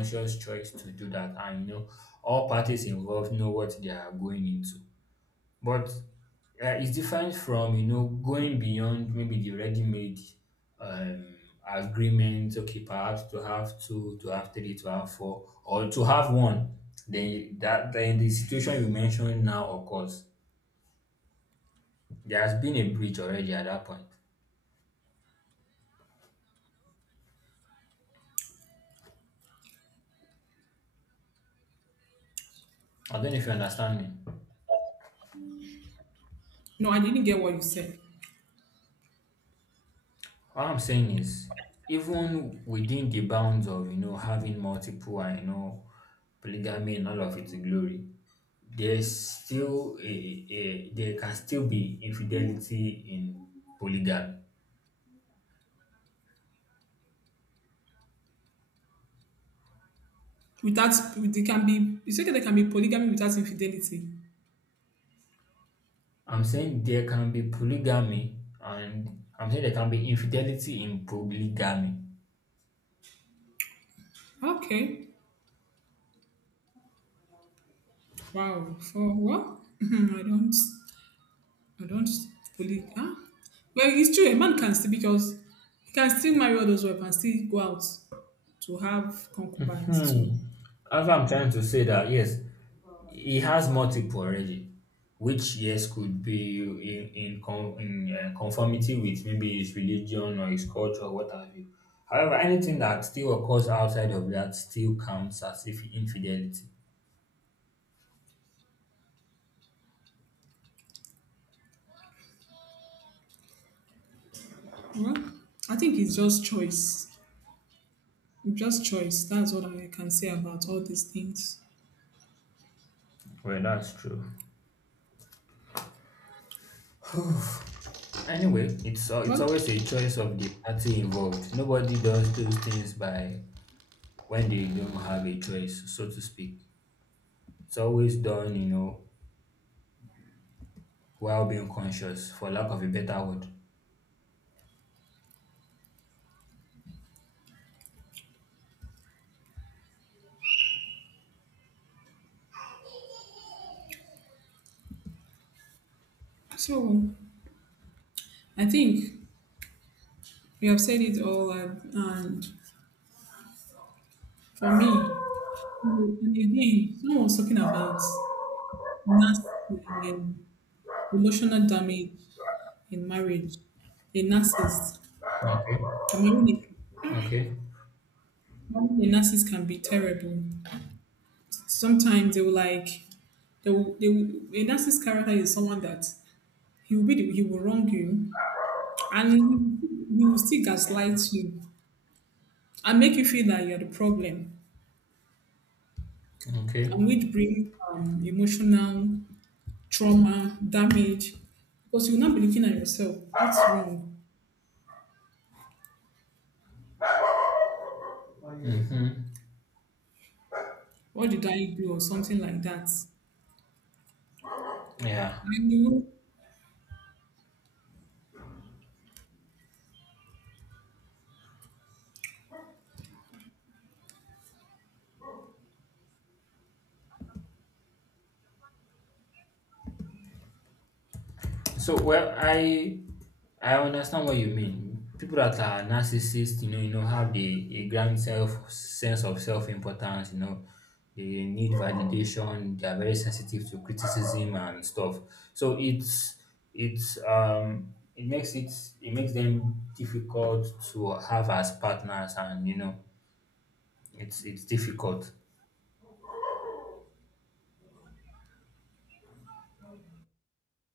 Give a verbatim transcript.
conscious choice to do that, and you know all parties involved know what they are going into. But uh, it's different from you know going beyond maybe the ready-made um, agreement. Okay, perhaps to have two, to have three, to have four, or to have one. Then that then the situation you mentioned now occurs. There has been a breach already at that point. I don't know if you understand me. No, I didn't get what you said. What I'm saying is, even within the bounds of you know having multiple and you know polygamy and all of its glory, there's still a, a there can still be infidelity in polygamy. Without, there can be, you say there can be polygamy without infidelity. I'm saying there can be polygamy, and I'm saying there can be infidelity in polygamy. Okay. Wow. For what? I don't. I don't fully. Huh? Well, it's true. A man can still, because he can still marry all those wives and still go out to have concubines too. Hmm. That's what I'm trying to say, that yes, he has multiple already, which yes could be in in, con- in uh, conformity with maybe his religion or his culture or what have you. However, anything that still occurs outside of that still counts as if infidelity. Well, I think it's just choice. Just choice. That's what I can say about all these things. Well, that's true. Anyway, it's al- it's Well, always a choice of the party involved. Nobody does those things by when they don't have a choice, so to speak. It's always done, you know, while being conscious, for lack of a better word. so I think we have said it all, and, and for me, and again, someone was talking about nasty um, emotional damage in marriage. A narcissist. Okay. I mean, Okay. a narcissist can be terrible. Sometimes they will like, they will, they will, a narcissist character is someone that he will be the, he will wrong you, and he will still gaslight you and make you feel that you're the problem, Okay. and which brings um, emotional trauma, damage, because you'll not be looking at yourself. What's wrong? Mm-hmm. What did I do, or something like that? Yeah. And you know, So well, I I understand what you mean. People that are narcissists, you know, you know, have the a grand self sense of self importance. You know, they need validation. They are very sensitive to criticism and stuff. So it's it's um it makes it it makes them difficult to have as partners, and you know, it's it's difficult.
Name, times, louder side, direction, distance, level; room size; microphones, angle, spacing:
voice 1, 0.0-4.8 5.6-6.1 6.6-10.3 10.8-16.8 17.1-20.2 22.3-24.0 33.0-34.4 40.5-41.5 41.9-46.1 46.4-48.2 48.7-54.4 66.3-72.2 78.2-78.3 89.6-94.8 95.2-101.7 102.1-106.7 123.3-124.4 125.7-125.9 126.6-126.7 127.0-127.7 128.2-133.5 134.3-136.6 137.7-139.0 141.2-143.6 146.9-147.0 155.1-155.2 164.6-166.0 167.6-170.2 170.9-171.2 172.4-172.7 173.4-173.5 174.5-174.9 175.2-176.5 177.0-177.8 178.5-178.7 179.8-180.0 188.3-189.5 190.2-190.4 190.9-191.0 196.4-197.0 203.3-203.9 206.8-209.4 210.5-210.8 212.1-212.3 214.4-215.5 218.3-218.7 222.5-222.7 225.2-225.5 227.3-227.4 229.8-230.3 231.4-233.2 233.6-240.7 241.2-246.3 246.7-253.0 254.1-255.3 256.0-257.0 259.8-260.2, left 2 dB, 15° left, 0.8 m, -29 dB
voice 2, 35.3-35.8 36.8-38.0 60.6-64.2 73.6-73.7 74.4-75.1 78.3-80.8 81.8-82.3 82.6-83.3 83.8-85.4 85.9-88.2 88.7-90.3 112.0-112.1 112.5-113.0 114.3-117.0 118.4-121.6 126.3-126.4 129.3-129.5 150.4-151.0 152.5-154.2 156.5-157.3 158.2-158.3 158.6-159.3 160.6-162.5 163.3-163.9 164.6-165.1 165.8-168.1 169.1-169.4 169.7-170.4 171.1-172.1 172.9-173.6 174.1-174.9 176.1-176.6 177.0-177.3 178.7-180.9 181.5-183.0 183.6-186.1 186.9-188.3 189.1-191.7 192.8-194.5 196.9-199.2 199.9-201.3 201.9-204.0 204.9-205.0 205.6-205.7 211.1-213.0 215.4-216.0 216.9-217.1 222.2-222.3 223.3-223.4 254.4-254.5 259.5-259.7, right 4 dB, 55° right, 0.4 m, -26 dB
sound 1, 127.6-128.4 128.7-130.0 130.4-130.5 130.8-133.0 133.3-133.4 133.6-135.4, right 3 dB, 80° right, 2.9 m, -41 dB
9.3 x 6.0 x 5.9 m
head